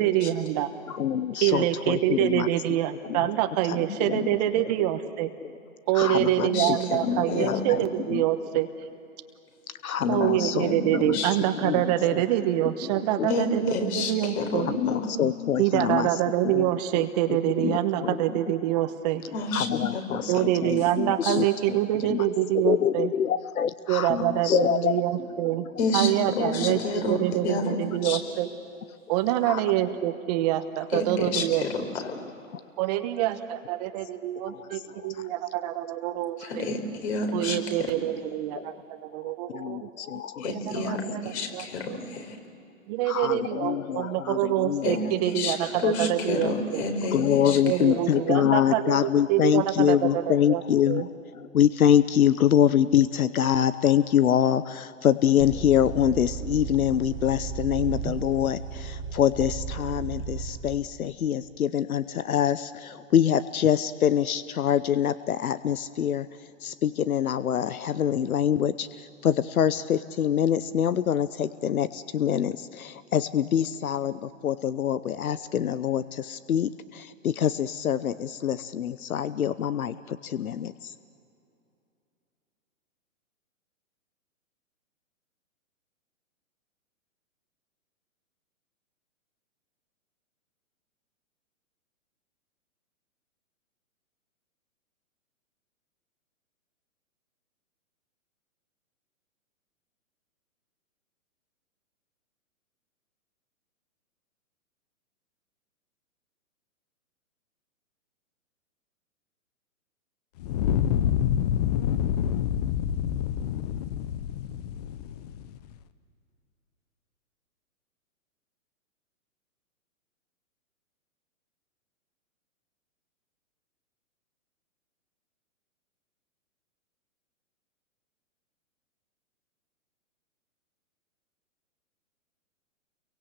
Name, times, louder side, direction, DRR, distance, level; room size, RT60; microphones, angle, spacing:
voice 1, 0.0-0.7 1.4-5.3 5.9-8.7 10.1-14.7 15.6-19.2 20.3-23.1 23.9-25.7 25.9-26.8 27.1-28.5 29.1-31.7 32.8-36.7 37.3-38.7 39.0-39.9 40.4-41.2 41.5-42.0 42.9-46.8 47.6-49.0 49.3-51.1, right 13 dB, 30° right, 9 dB, 1.1 m, -26 dB
voice 2, 0.9-2.5 3.1-3.3 3.7-4.4 5.4-5.5 5.9-7.8 8.1-8.2 9.7-10.7 10.9-11.2 11.6-12.2 12.8-13.3 14.7-16.7 17.3-18.2 19.5-22.3 22.5-25.0 29.4-29.6 34.5-35.2 38.6-38.7 39.5-40.4 43.1-44.8 47.1-51.1 51.5-66.3 66.6-80.9, left 9 dB, 85° left, 15 dB, 0.8 m, -25 dB
voice 3, 6.4-7.9 10.0-10.3 10.6-11.4 13.3-15.1 19.3-20.5 21.2-21.4 25.8-28.2 30.9-32.1 36.4-37.9 40.4-42.4 44.8-47.6 47.9-48.0, left 2 dB, 50° left, 5 dB, 4.8 m, -30 dB
sound 1, 55.4-60.7, right 7 dB, 10° right, 0.8 m, -35 dB
Fire, 110.4-115.6, left 10 dB, 30° left, 0.7 m, -27 dB
29.5 x 23.5 x 8.2 m, 2.7 s
hypercardioid pair, 145°, 41 cm